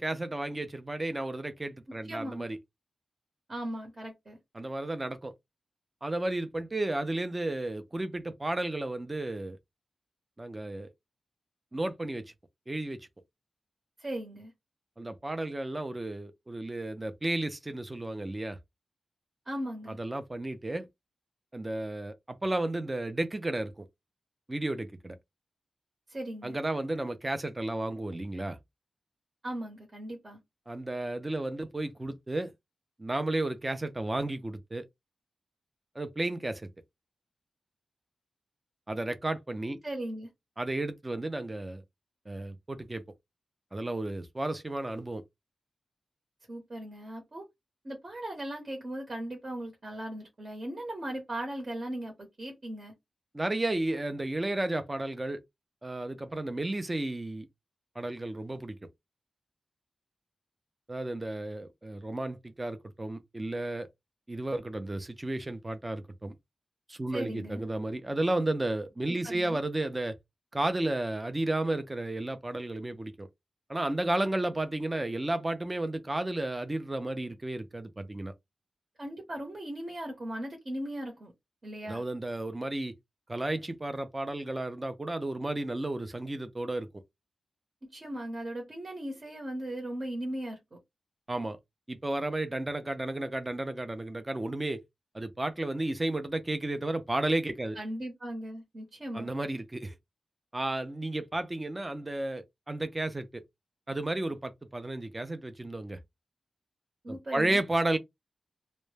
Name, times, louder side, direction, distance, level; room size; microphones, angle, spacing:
voice 1, 0.0-2.6 4.5-5.3 6.0-9.6 10.4-10.9 11.7-12.2 12.7-13.0 15.0-18.6 19.9-20.9 21.5-23.9 24.5-25.2 26.4-28.6 30.7-32.5 33.0-34.8 36.0-36.6 38.9-39.8 40.6-41.8 42.3-43.0 43.7-45.2 53.3-55.4 55.8-57.5 58.0-58.8 60.9-63.9 64.3-66.3 66.9-70.2 70.5-73.3 73.7-78.3 81.8-82.9 83.3-86.9 91.3-91.6 91.9-94.8 95.1-97.8 99.1-99.9 100.5-103.4 103.9-106.0 107.1-108.0, right 2 dB, 20° right, 0.4 m, -33 dB
voice 2, 2.1-2.4 3.5-4.4 14.0-14.5 19.5-20.0 26.1-26.6 29.4-30.4 39.8-40.3 46.5-47.4 47.8-52.9 67.1-67.6 69.1-69.6 79.0-81.3 81.6-82.0 87.9-90.8 97.7-99.3 107.0-107.6, right 1 dB, 40° right, 0.9 m, -38 dB
2.1 x 2.0 x 3.1 m
wide cardioid pair, 95°, 0 cm